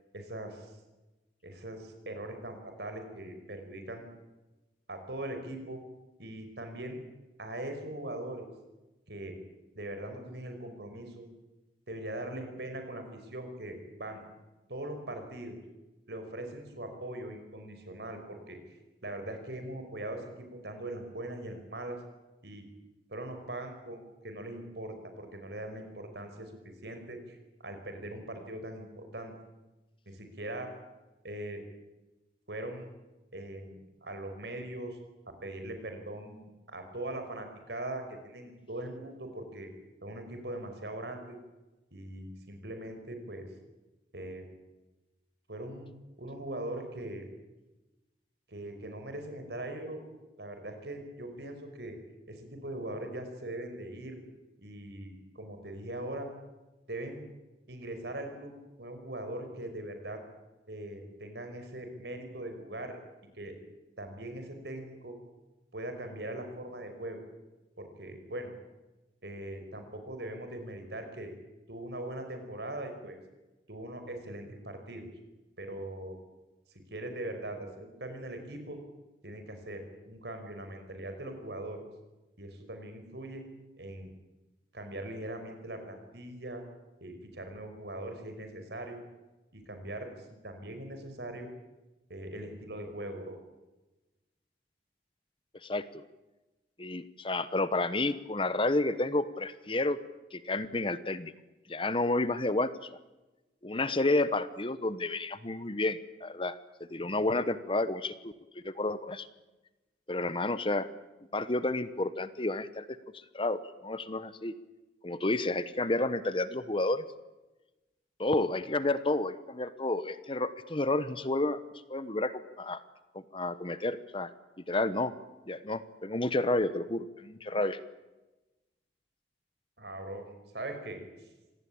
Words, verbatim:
esas, esos errores tan fatales que perjudican a todo el equipo y también a esos jugadores que de verdad no tienen el compromiso, debería darles pena con la afición que van todos los partidos, le ofrecen su apoyo incondicional, porque la verdad es que hemos apoyado a ese equipo estando en las buenas y en las malas y solo nos pagan con que no les importa, porque no le dan la importancia suficiente al perder un partido tan importante. Ni siquiera eh, fueron eh, a los medios a pedirle perdón a toda la fanaticada que tienen en todo el mundo porque es un equipo demasiado grande y simplemente pues eh, fueron unos jugadores que, que, que no merecen estar ahí, bro. La verdad es que yo pienso que ese tipo de jugadores ya se deben de ir y como te dije ahora, deben ingresar al club nuevos jugadores que de verdad eh, tengan ese mérito de jugar y que también ese técnico pueda cambiar a la forma de juego. Porque, bueno, eh, tampoco debemos desmeritar que tuvo una buena temporada y pues tuvo unos excelentes partidos. Pero si quieres de verdad hacer un cambio en el equipo, tiene que hacer un cambio en la mentalidad de los jugadores. Y eso también influye en cambiar ligeramente la plantilla, eh, fichar nuevos jugadores si es necesario y cambiar si también es necesario eh, el estilo de juego, bro. Exacto. Y, o sea, pero para mí, con la rabia que tengo, prefiero que cambien al técnico. Ya no voy más de aguante. O sea, una serie de partidos donde veníamos muy, muy bien, la verdad. Se tiró una buena temporada, como dices tú, estoy de acuerdo con eso. Pero hermano, o sea, un partido tan importante y van a estar desconcentrados. No, eso no es así. Como tú dices, hay que cambiar la mentalidad de los jugadores. Todo, hay que cambiar todo, hay que cambiar todo. Este erro- estos errores no se, vuelvan, no se pueden volver a, com- a- a cometer. O sea, literal, no. Ya, no, tengo mucha rabia, te lo juro, tengo mucha rabia. Ah, bro, ¿sabes qué?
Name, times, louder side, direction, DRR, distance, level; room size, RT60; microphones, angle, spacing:
voice 1, 0.1-0.7 1.4-4.0 4.9-5.8 6.2-7.0 7.4-8.5 9.1-9.3 9.7-11.3 11.9-14.2 14.7-15.6 16.1-18.8 19.0-22.0 22.4-22.7 23.1-27.4 27.6-29.3 30.1-30.7 31.2-31.6 32.5-32.9 33.3-35.0 35.4-39.7 40.0-41.4 41.9-43.5 44.1-44.5 45.5-45.9 46.2-47.3 48.5-50.0 50.4-52.0 52.3-54.2 54.6-56.3 56.9-57.2 57.7-58.5 58.8-60.2 60.7-63.0 63.3-63.5 64.0-65.2 65.7-67.2 67.8-68.5 69.2-71.3 71.7-73.2 73.7-75.1 75.6-76.2 76.7-78.8 79.2-81.8 82.4-83.4 83.8-84.2 84.7-86.6 87.0-89.0 89.5-90.1 90.4-91.5 92.1-93.4 129.8-130.2 130.5-131.0, right 1 dB, 70° right, 6 dB, 5.5 m, -41 dB
voice 2, 96.8-100.0 100.3-101.3 101.7-102.7 103.6-109.3 110.1-110.9 111.3-112.9 113.3-114.5 115.0-117.0 118.2-121.6 121.9-122.8 123.3-124.3 124.7-125.1 125.5-127.8, left 2 dB, 30° left, 14 dB, 1.0 m, -30 dB
26.5 x 18.5 x 8.7 m, 1.1 s
head